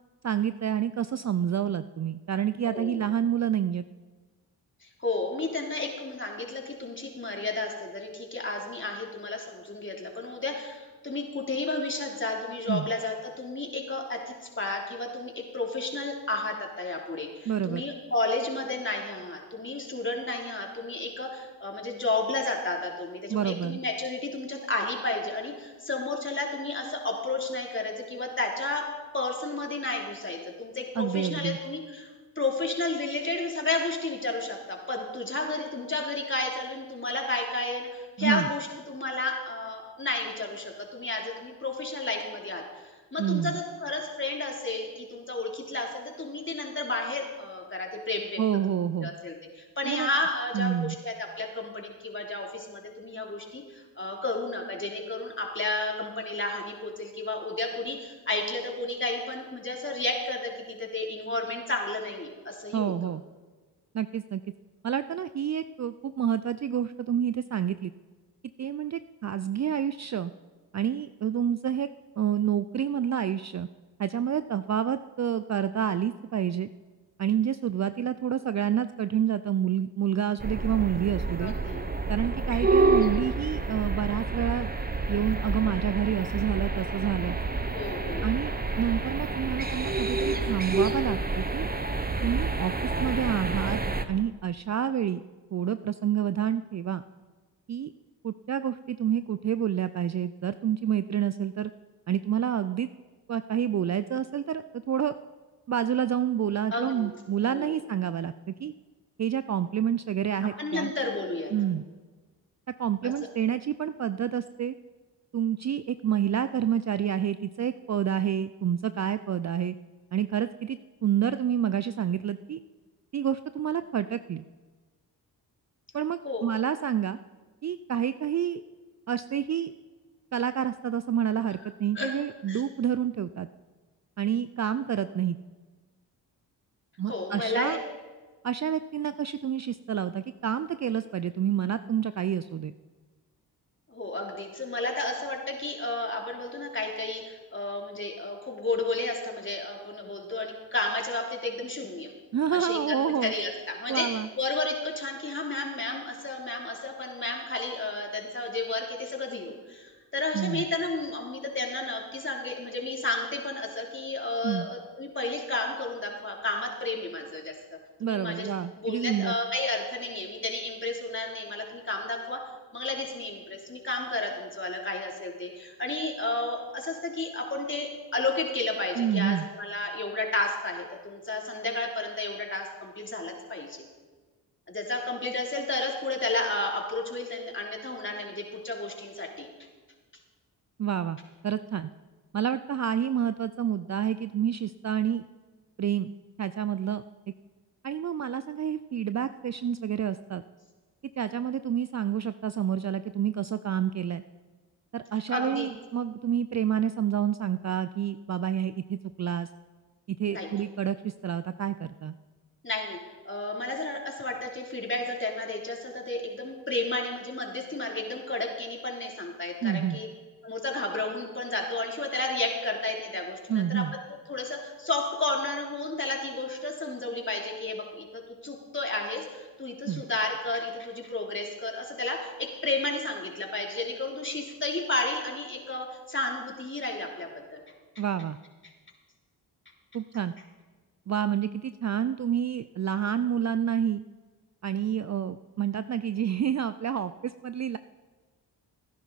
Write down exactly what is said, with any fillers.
सांगितलंय आणि कसं समजावलात तुम्ही? कारण की आता ही हो. लहान मुलं नाहीयेत. हो, मी त्यांना एक सांगितलं, की तुमची एक मर्यादा असते. जरी ठीक आहे, आज मी आहे, तुम्हाला समजून घेतलं. पण उद्या तुम्ही कुठेही भविष्यात जा, तुम्ही हं, जॉबला जा, तर तुम्ही एक अ, एथिक्स पाळा किंवा तुम्ही एक प्रोफेशनल आहात आता यापुढे. बरोबर. तुम्ही कॉलेजमध्ये नाही आहात, तुम्ही स्टुडंट नाही आहात, तुम्ही एक अ, म्हणजे जॉबला जाता आता तुम्ही. त्याच्यामुळे एक बरोबर. तुम्ही मॅच्युरिटी तुमच्यात आली पाहिजे आणि समोरच्याला तुम्ही असं अप्रोच नाही करायचं किंवा त्याच्या पर्सनमध्ये नाही घुसायचं. तुमचं एक अगदी, प्रोफेशनल आहे, अगदी. तुम्ही प्रोफेशनल रिलेटेड सगळ्या गोष्टी विचारू शकता. पण तुझ्या घरी तुमच्या घरी काय चालू आहे, तुम्हाला काय-काय आहे, ह्या हां. गोष्टी तुम्हाला अ, नाही विचारू शकत. तुम्ही ॲज अ तुम्ही प्रोफेशनल लाईफमध्ये आहात. मग तुमचा हं. जर खरंच फ्रेंड असेल, की तुमचा ओळखीतला असेल, तर तुम्ही ते नंतर बाहेर अ, करा ते प्रेम हो, व्यक्त हो, तुमचं हो. जे असेल ते. पण मला ह्या अ, ज्या हं. गोष्टी आहेत आपल्या कंपनीत किंवा ज्या ऑफिसमध्ये तुम्ही ह्या गोष्टी अ, करू नका. जेणेकरून आपल्या कंपनीला हानी पोहोचेल किंवा उद्या कोणी ऐकलं तर कोणी काही पण म्हणजे असं रिएक्ट करतं, की तिथं ते एन्व्हायर्नमेंट चांगलं नाहीये, असंही हो, होतं. हो. नक्कीच, नक्कीच. मला वाटतं ना, ही एक अ, खूप महत्वाची गोष्ट तुम्ही इथे सांगितलीत, की ते म्हणजे खाजगी आयुष्य आणि अ, तुमचं हे अ, नोकरीमधलं आयुष्य ह्याच्यामध्ये तफावत अ, करता आलीच पाहिजे. आणि म्हणजे सुरुवातीला थोडं सगळ्यांनाच कठीण जातं, मुल मुलगा असू दे किंवा मुलगी असू दे. अगदी. कारण की काही-काही मुलीही अ, बऱ्याच वेळा येऊन, "अगं, माझ्या घरी असं झालं, तसं झालं." हो, हो. आणि नंतर मग तुम्हाला त्यांना कुठेतरी थांबवावं लागतं, की तुम्ही ऑफिसमध्ये आहात आणि अशा वेळी थोडं प्रसंगावधान ठेवा, की कुठच्या गोष्टी तुम्ही कुठे बोलल्या पाहिजेत. जर तुमची मैत्रीण असेल तर आणि तुम्हाला अगदीच क काही बोलायचं असेल तर थोडं बाजूला जाऊन बोला किंवा मु अगदीच. हो. मुलांनाही सांगावं लागतं, की हे ज्या कॉम्प्लिमेंट्स वगैरे आहेत आपण त्या नंतर बोलूयात. हं. त्या कॉम्प्लिमेंट्स असं देण्याची पण पद्धत असते. तुमची एक महिला कर्मचारी आहे, तिचं एक पद आहे, तुमचं काय पद आहे आणि खरंच किती सुंदर तुम्ही मगाशी सांगितलत, की ती गोष्ट तुम्हाला खटकली. पण मग हो. मला सांगा, की काही-काही असेही कलाकार असतात असं म्हणायला हरकत नाही, की जे डूब धरून ठेवतात आणि काम करत नाहीत. मग हो, मला अशा एक अशा व्यक्तींना कशी तुम्ही शिस्त लावता, की काम तर केलंच पाहिजे तुम्ही मनात तुमच्या काही असू दे? हो, अगदीच. मला तर असं वाटतं, की अ, आपण बोलतो ना काही-काही अ, म्हणजे अ, खूप गोडबोले असतात म्हणजे आपण बोलतो आणि कामाच्या बाबतीत एकदम शून्य असे हो, हो. कर्मचारी असतात. म्हणजे वाह! वाह! वर-वर इतकं छान, की हां, मॅम, मॅम असं, मॅम असं, पण मॅम खाली अ, त्यांचं जे वर्क आहे ते सगळं झिरो. तर अशा मी हं, त्यांना म मी तर त्यांना नक्की सांगेल म्हणजे मी सांगते पण असं, की अ, हं. अ, तुम्ही पहिले काम करून दाखवा. कामात प्रेम आहे माझं जास्त. तुम्ही बरोबर. माझ्याशी वाह! किती बोलण्यात सुंदर. अ, काही अर्थ नाहीये. मी त्याने इम्प्रेस होणार नाही. मला तुम्ही काम दाखवा. मग लगेच मी इम्प्रेस. तुम्ही काम करा तुमचंवालं काही असेल ते. आणि अ, असं असतं की आपण ते अलोकेट केलं पाहिजे, हं, की आज हं. तुम्हाला एवढा टास्क आहे, तर तुमचा संध्याकाळपर्यंत एवढा टास्क कंप्लीट झालाच पाहिजे. ज्याचा कंप्लीट असेल तरच पुढे त्याला अप्रोच होईल, त्यां अन्यथा होणार नाही म्हणजे पुढच्या गोष्टींसाठी. वाह! वाह! खरंच छान. मला वाटतं हाही महत्वाचा मुद्दा आहे, की तुम्ही शिस्त आणि प्रेम ह्याच्यामधलं एक आणि मग मला सांगा हे फीडबॅक सेशन्स वगैरे असतात, की त्याच्यामध्ये तुम्ही सांगू शकता समोरच्याला, की तुम्ही कसं काम केलंय. तर अशा वेळी अगदीच मग तुम्ही प्रेमाने समजावून सांगता, की "बाबा हे इथे चुकलास, इथे नाही. थोडी कडक शिस्त लावता." काय करता? नाही, नाही. अ, मला जर असं वाटतं, की फीडबॅक जर त्यांना द्यायचे असेल, तर ते एकदम प्रेमाने म्हणजे मध्यस्थी मार्ग एकदम कडककेनी पण नाही सांगता येत. हं, कारण हं. की समोरचा घाबरवून पण जातो आणि शिवाय त्याला रिएक्ट करता येत नाही त्या गोष्टींना. हं, तर हं. आपण ते थोडंसं सॉफ्ट कॉर्नर होऊन त्याला ती गोष्ट समजवली पाहिजे, की "हे बघ, इथं तू चुकतोय आहेस. तू इथं हं. सुधार कर, इथं तुझी प्रोग्रेस कर." असं त्याला एक प्रेमाने सांगितलं पाहिजे. जेणेकरून तो शिस्तही पाळील आणि एक अ, सहानुभूतीही राहील आपल्याबद्दल. वाह! वाह! खूप छान. वाह! म्हणजे किती छान तुम्ही लहान मुलांनाही आणि अ, म्हणतात ना, की जी आपल्या ऑफिसमधली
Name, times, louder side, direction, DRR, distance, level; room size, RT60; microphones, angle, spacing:
voice 1, 0.2-3.8 12.7-12.9 17.5-17.8 23.3-23.8 31.0-31.6 38.2-38.5 43.2-43.6 48.4-49.1 49.8-50.1 50.5-51.0 62.7-63.2 63.9-64.4 64.8-67.9 68.6-70.3 70.7-71.9 72.2-73.7 74.0-76.7 77.2-81.5 82.1-84.7 85.1-87.4 88.2-91.7 92.2-92.7 93.0-93.8 94.1-95.2 95.5-97.0 97.7-97.9 98.2-101.7 102.1-102.9 103.3-105.2 105.7-108.7 109.2-110.9 111.5-111.9 112.8-114.7 115.3-119.7 120.1-122.6 123.1-124.4 125.9-127.2 127.6-128.6 129.1-129.7 130.3-133.5 134.2-135.4 137.0-137.8 138.4-142.7 152.3-153.3 153.9-154.3 160.3-160.7 164.4-164.7 168.0-169.3 179.0-179.5 190.8-191.2 191.4-191.9 192.3-195.2 195.8-196.1 196.4-197.0 197.8-200.4 201.2-204.2 204.9-209.5 210.1-212.2 219.6-220.0 223.5-223.9 229.9-230.0 238.0-238.4 239.9-240.3 241.1-244.0 244.6-247.8, right 9 dB, 40° right, 14 dB, 0.5 m, -28 dB
voice 2, 2.6-3.0 4.8-28.8 29.1-32.1 32.4-48.4 48.7-62.9 81.4-81.8 87.7-88.3 106.7-107.1 107.5-107.7 110.6-111.5 113.0-113.1 126.2-126.5 131.9-132.1 132.5-132.6 137.1-137.8 143.9-152.1 152.5-154.1 154.3-167.5 168.0-168.5 168.8-172.4 172.7-183.8 184.7-189.5 205.3-205.7 210.3-210.5 212.6-213.0 213.2-220.1 220.4-224.0 224.3-237.6, left 2 dB, 25° left, 0 dB, 3.2 m, -32 dB
sound 1, 80.4-94.0, right 3 dB, 20° right, 1.1 m, -28 dB
17.0 x 10.0 x 4.1 m, 1.3 s
supercardioid pair, 45°, 43 cm